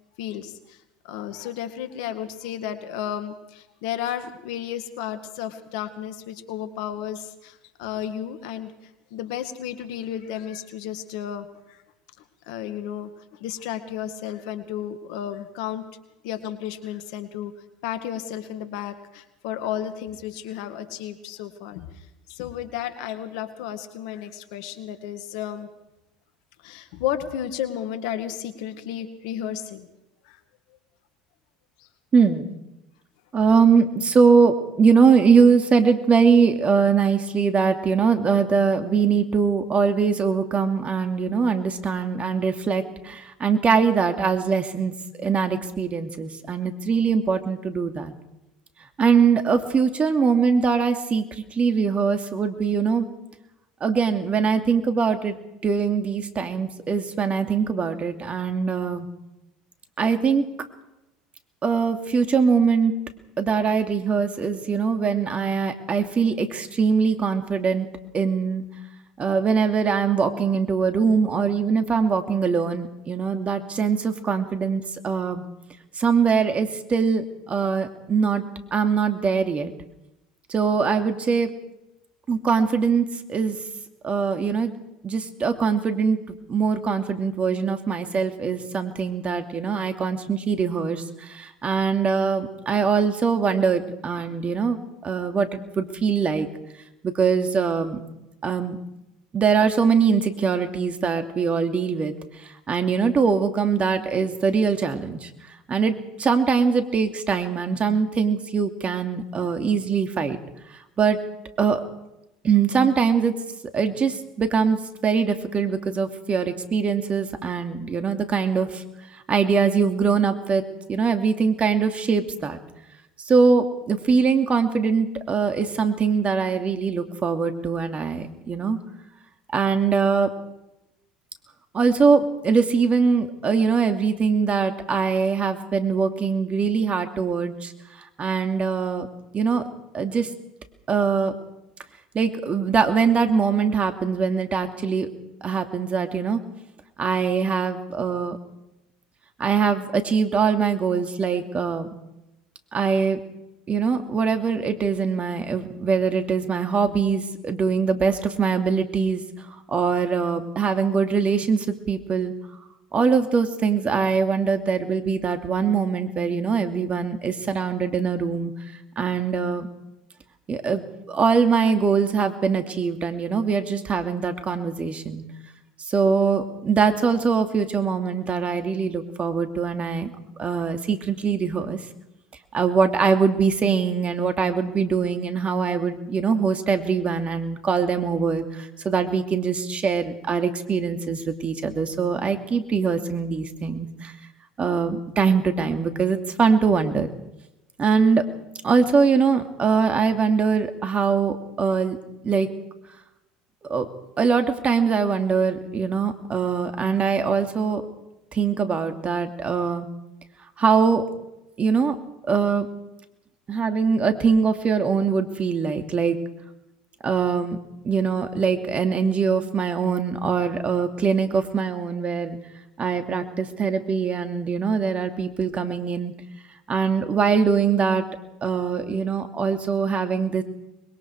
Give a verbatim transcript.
fields. Uh, so definitely, I would say that um, there are various parts of darkness which overpowers uh, you, and the best way to deal with them is to just uh, uh, you know distract yourself and to um, count the accomplishments and to pat yourself in the back for all the things which you have achieved so far. So with that, I would love to ask you my next question, that is, um, what future moment are you secretly rehearsing? Hmm. Um, so, you know, you said it very uh, nicely that, you know, the, the we need to always overcome and, you know, understand and reflect and carry that as lessons in our experiences. And it's really important to do that. And a future moment that I secretly rehearse would be, you know, again, when I think about it during these times, is when I think about it. And uh, I think a future moment that I rehearse is, you know, when I I feel extremely confident in uh, whenever I'm walking into a room or even if I'm walking alone, you know, that sense of confidence uh, somewhere is still uh, not, I'm not there yet. So I would say confidence is, uh, you know, just a confident, more confident version of myself is something that, you know, I constantly rehearse. And uh, I also wondered, and, you know, uh, what it would feel like, because um, um, there are so many insecurities that we all deal with. And, you know, to overcome that is the real challenge. And it sometimes it takes time, and some things you can uh, easily fight, but uh, sometimes it's it just becomes very difficult because of your experiences and, you know, the kind of ideas you've grown up with, you know, everything kind of shapes that. So the feeling confident uh, is something that I really look forward to, and I, you know, and uh, also receiving, uh, you know, everything that I have been working really hard towards. And uh, you know, uh, just uh, like that, when that moment happens, when it actually happens, that, you know, i have uh, I have achieved all my goals, like uh, I, you know, whatever it is in my, uh, whether it is my hobbies, doing the best of my abilities, or uh, having good relations with people, all of those things, I wonder there will be that one moment where, you know, everyone is surrounded in a room, and uh, yeah, uh, all my goals have been achieved, and, you know, we are just having that conversation. So that's also a future moment that I really look forward to, and I uh, secretly rehearse uh, what I would be saying and what I would be doing, and how I would, you know, host everyone and call them over so that we can just share our experiences with each other. So I keep rehearsing these things uh, time to time because it's fun to wonder. And also, you know, uh, I wonder how, uh, like, uh, a lot of times I wonder, you know, uh, and I also think about that, uh, how, you know, uh, having a thing of your own would feel like, like, um, you know, like an N G O of my own or a clinic of my own where I practice therapy, and, you know, there are people coming in. And while doing that, uh, you know, also having this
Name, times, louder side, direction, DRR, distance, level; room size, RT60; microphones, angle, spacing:
voice 1, 0.2-0.8 1.0-8.7 9.1-11.8 12.5-15.8 16.2-17.5 17.8-22.0 22.3-25.7 26.6-29.9 30.2-30.4 31.8-31.9, left 10 dB, 70° left, 9 dB, 2.0 m, -33 dB
voice 2, 32.1-32.5 33.3-48.1 49.0-51.2 51.5-53.1 53.8-55.3 55.6-59.1 60.0-60.5 61.6-63.0 63.4-67.9 68.1-68.6 69.2-75.4 75.9-78.4 78.7-79.7 80.5-81.5 82.3-83.6 84.0-84.7 85.0-96.5 97.0-98.0 98.4-98.8 99.3-102.1 102.7-105.3 105.7-110.4 111.0-111.2 111.6-111.8 112.4-113.4 113.7-118.8 119.3-122.6 123.2-128.8 129.5-130.3 131.7-137.7 138.2-139.1 139.3-139.6 139.9-140.3 140.9-141.3 142.1-145.1 145.4-146.5 147.0-148.4 149.4-151.9 152.7-153.2 153.7-159.2 159.7-162.3 162.9-168.5 169.0-169.7 170.5-175.2 175.8-180.1 180.4-181.8 182.5-194.1 194.6-197.1 197.8-198.3 198.6-202.0 202.2-202.5 203.6-203.9 204.2-207.8 208.3-209.9 210.6-211.1 211.6-212.0 212.3-212.7 213.5-216.2 217.0-217.6 217.8-222.4 222.8-226.1 226.7-228.0 228.4-230.4, right 5 dB, 35° right, 7 dB, 2.6 m, -22 dB
25.0 x 21.5 x 4.9 m, 0.92 s
hypercardioid pair, 75°, 4 cm